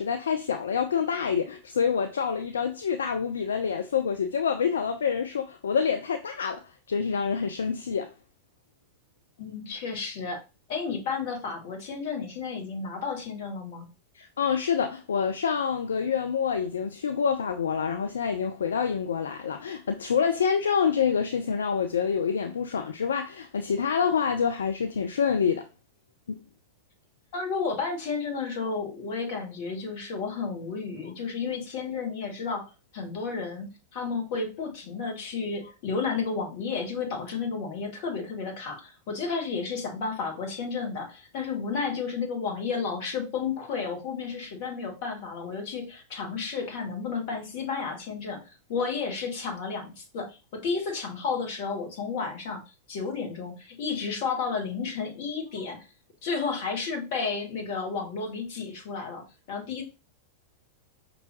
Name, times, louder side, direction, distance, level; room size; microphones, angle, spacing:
voice 1, 0.0-6.6 6.9-8.1 14.1-25.7 26.3-26.4, left 6 dB, 65° left, 0.3 m, -27 dB
voice 2, 9.4-10.4 10.7-13.8 27.3-52.6 52.9-55.8 56.2-59.8, left 5 dB, 50° left, 1.4 m, -32 dB
5.4 x 2.6 x 3.0 m
figure-of-eight pair, 90°, 0 cm